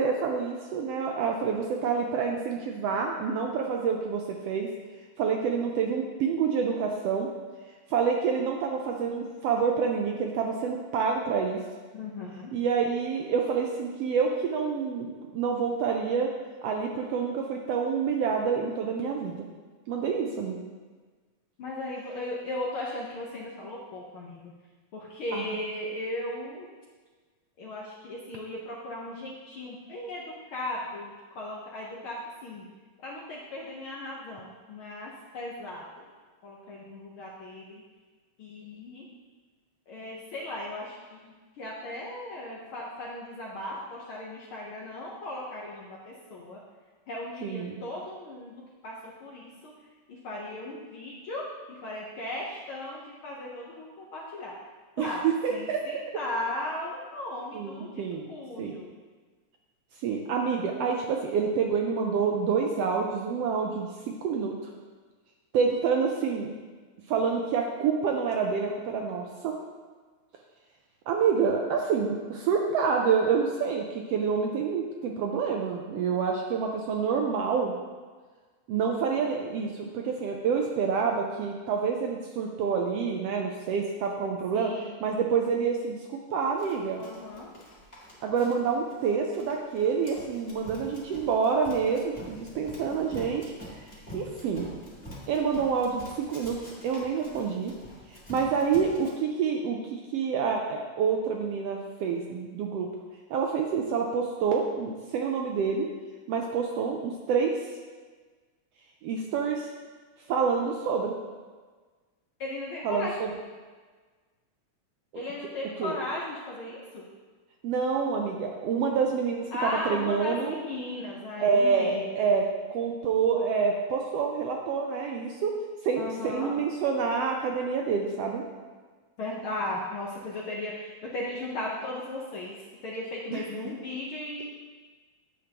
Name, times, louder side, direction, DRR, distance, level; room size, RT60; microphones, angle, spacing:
voice 1, 0.0-4.7 5.2-7.3 7.9-11.6 12.5-16.3 16.6-19.4 19.9-20.7 25.3-25.6 47.4-47.8 55.0-56.0 57.5-58.2 58.6-58.8 60.0-64.5 65.5-66.5 67.1-69.5 71.1-77.7 78.7-84.7 85.0-87.0 88.2-93.5 94.1-94.7 95.3-97.7 98.1-102.9 103.3-105.9 106.3-107.6 109.0-109.7 110.3-111.1 112.8-113.3 115.1-115.2 115.8-116.0 117.6-120.6 121.4-125.5 125.8-128.4 133.3-133.4, right 6 dB, 75° right, 1 dB, 1.5 m, -27 dB
voice 2, 11.9-12.5 21.6-24.5 24.9-26.7 27.6-30.3 30.5-32.2 32.4-32.7 33.0-36.0 36.4-37.8 38.4-39.0 39.9-46.6 47.1-48.9 49.2-49.7 50.1-51.4 51.7-54.5 55.0-55.2 55.5-58.0 58.3-58.9 84.5-84.9 87.0-87.6 112.4-113.3 115.1-117.0 119.5-122.0 126.0-126.5 129.2-134.5, left 1 dB, 65° left, -3 dB, 1.4 m, -36 dB
Run, 86.6-99.1, equal, 15° left, 1.9 m, -46 dB
10.0 x 8.0 x 2.9 m, 1.4 s
omnidirectional pair, 3.3 m